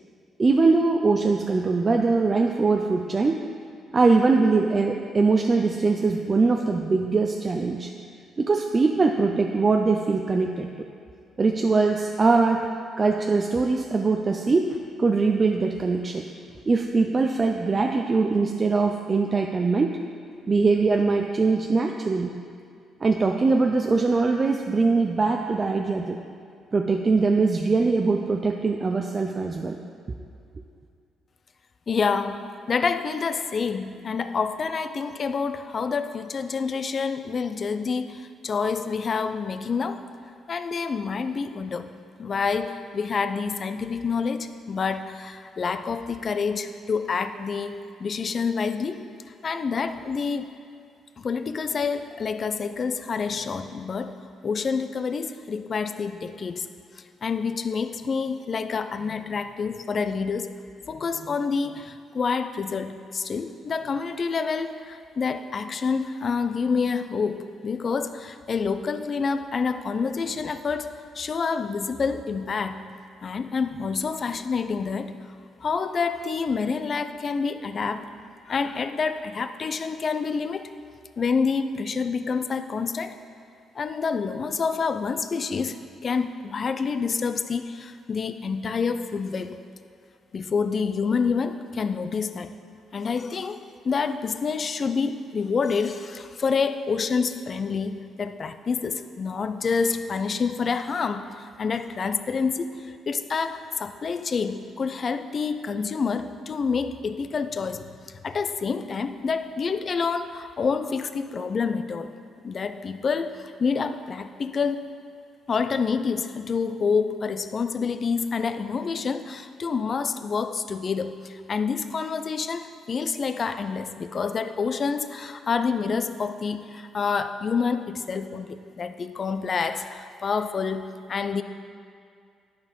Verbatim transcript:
Even though oceans control weather, rainfall, food chain, I even believe e- emotional distance is one of the biggest challenge because people protect what they feel connected to. Rituals, art, cultural stories about the sea could rebuild that connection. If people felt gratitude instead of entitlement, behavior might change naturally. And talking about this ocean always bring me back to the idea that protecting them is really about protecting ourselves as well. Yeah, that I feel the same. And often I think about how that future generation will judge the choice we have making now. And they might be wonder why we had the scientific knowledge but lack of the courage to act the decision wisely. And that the political cycle like a cycles are a short but ocean recoveries requires the decades and which makes me like a unattractive for a leaders focus on the quiet result still the community level that action uh, give me a hope because a local cleanup and a conversation efforts show a visible impact and I'm also fascinating that how that the marine life can be adapt and at that adaptation can be limit when the pressure becomes a constant and the loss of a one species can quietly disturb the, the entire food web before the human even can notice that. And I think that business should be rewarded for a oceans friendly that practices, not just punishing for a harm. And a transparency, it's a supply chain could help the consumer to make ethical choice. At the same time, that guilt alone won't fix the problem at all. That people need a practical alternatives to hope, responsibilities, and innovation to must work together. And this conversation feels like a endless because that oceans are the mirrors of the uh, human itself only. That the complex, powerful, and the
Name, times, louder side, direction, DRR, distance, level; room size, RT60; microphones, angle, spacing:
voice 1, 0.4-3.5 3.9-7.9 8.4-10.7 11.4-12.7 13.0-16.2 16.7-20.0 20.5-22.3 23.0-26.2 26.7-29.8, right 3 dB, 30° right, 3 dB, 0.5 m, -22 dB
voice 2, 31.9-40.0 40.5-49.0 49.4-50.5 51.2-56.7 56.9-60.5 60.9-72.9 73.2-75.3 75.6-80.7 81.2-83.2 83.7-89.6 90.3-92.6 92.9-112.2 112.4-114.9 115.5-131.4, left 5 dB, 45° left, 10 dB, 0.5 m, -28 dB
11.0 x 5.1 x 5.4 m, 2.3 s
cardioid pair, 90°, 0 cm